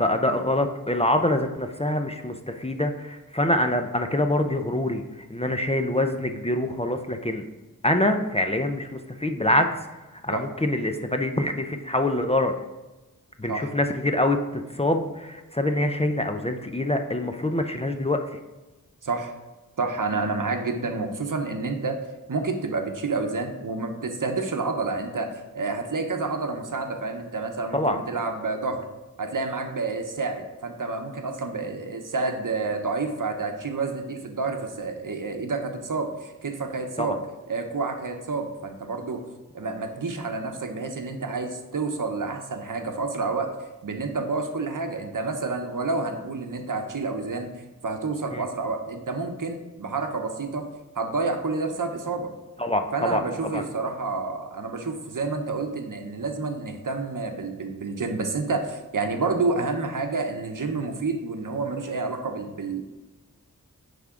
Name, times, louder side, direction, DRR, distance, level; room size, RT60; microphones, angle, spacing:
voice 1, 0.0-5.0 5.3-7.4 7.8-9.7 10.2-12.5 13.4-18.2 27.7-28.0 37.0-37.2 48.3-48.4 52.6-53.2 53.5-53.6, left 1 dB, 20° left, 5 dB, 0.5 m, -25 dB
voice 2, 19.8-22.0 22.3-25.3 25.5-28.8 29.2-37.2 37.5-39.2 39.5-43.5 43.8-47.5 47.8-50.7 50.9-52.3 52.9-62.8, right 3 dB, 65° right, 5 dB, 0.8 m, -29 dB
9.5 x 3.6 x 3.7 m, 1.1 s
wide cardioid pair, 45°, 34 cm